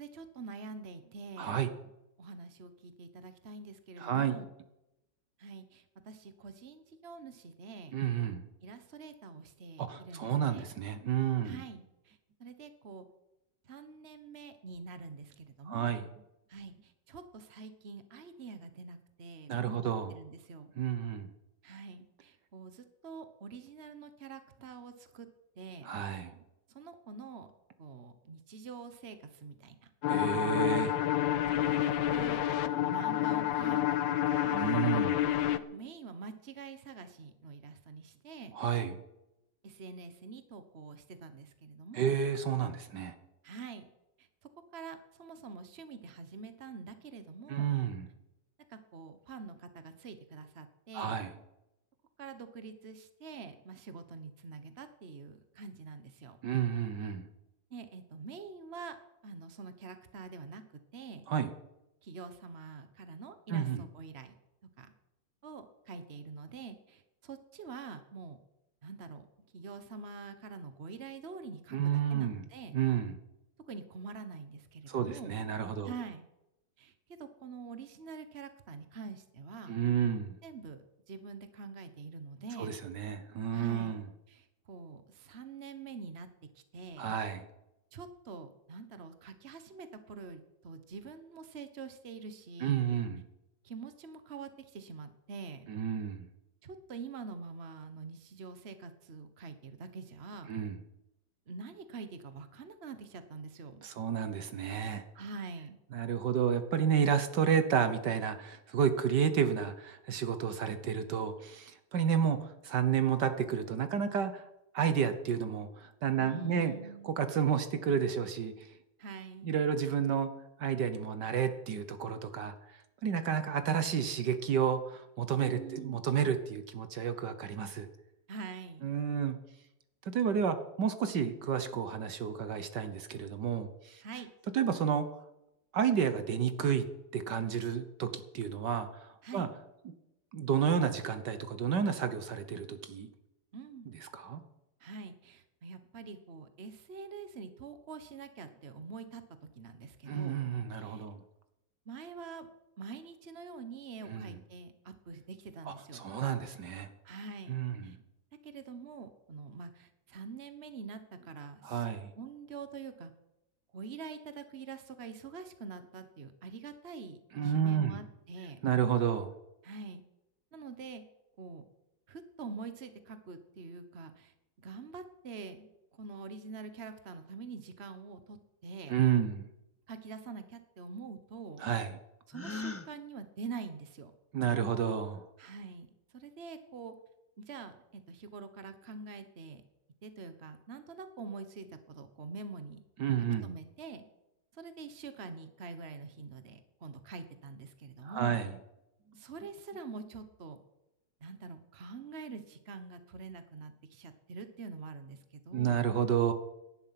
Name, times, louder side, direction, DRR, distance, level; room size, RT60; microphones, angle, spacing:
voice 1, 0.0-1.6 2.2-4.5 5.4-7.9 8.6-10.7 11.4-13.0 13.6-16.0 16.5-20.7 21.6-25.3 25.6-25.9 26.7-27.5 27.8-29.9 31.5-32.4 32.8-34.7 35.7-38.5 39.6-42.1 43.4-43.9 44.2-44.3 44.7-47.7 48.7-51.2 52.2-56.4 57.7-59.0 59.2-60.6 60.9-61.3 62.0-64.3 64.8-64.9 65.4-68.4 68.8-69.2 69.5-72.8 73.7-75.4 75.8-76.3 76.8-76.9 77.2-79.7 80.4-82.7 83.5-86.3 86.5-87.1 87.9-92.8 93.6-95.7 96.6-100.5 101.5-103.8 105.1-105.8 116.2-117.2 119.0-119.6 125.4-126.0 128.3-128.9 134.0-134.3 139.2-139.5 143.5-143.9 144.8-149.2 149.5-150.5 150.8-151.1 151.9-152.5 152.8-156.0 157.0-158.0 158.4-161.9 162.1-163.1 163.7-168.6 169.6-170.0 170.5-171.0 171.4-171.6 172.1-175.7 176.0-178.4 178.6-179.0 179.9-181.6 182.3-184.1 185.4-185.9 186.1-186.9 187.4-189.6 190.0-192.8 193.4-194.0 194.5-198.4 199.1-200.6 201.2-205.8, right 4 dB, 40° right, 10 dB, 1.4 m, -45 dB
voice 2, 1.4-1.7 4.0-4.4 7.9-8.4 9.8-11.6 15.7-16.0 19.5-20.1 20.8-21.3 25.8-26.4 30.1-31.0 34.5-35.2 38.5-39.0 41.9-43.1 47.5-48.1 50.9-51.3 56.4-57.2 61.3-61.5 63.5-63.8 71.7-72.4 72.7-73.2 74.9-75.9 79.7-80.4 82.6-84.0 87.0-87.4 92.6-93.2 95.7-96.2 100.5-100.8 103.8-105.0 105.9-114.4 114.7-116.7 117.0-118.7 119.4-120.3 120.6-122.5 123.0-127.9 128.8-129.4 130.1-134.0 134.5-135.1 135.7-136.9 137.1-139.5 140.3-143.1 144.0-144.4 150.1-151.2 154.0-154.3 155.7-156.9 157.5-157.9 161.6-162.1 167.3-168.0 168.6-169.3 178.9-179.5 181.6-182.0 184.3-185.2 193.0-193.5 198.0-198.5 205.5-206.3, right 8 dB, 70° right, 11 dB, 1.6 m, -31 dB
sound 1, 30.0-35.6, left 12 dB, 90° left, 1.5 m, -29 dB
Gasp, 182.3-182.9, left 3 dB, 25° left, 0.3 m, -38 dB
17.5 x 11.0 x 5.9 m, 0.90 s
omnidirectional pair, 2.0 m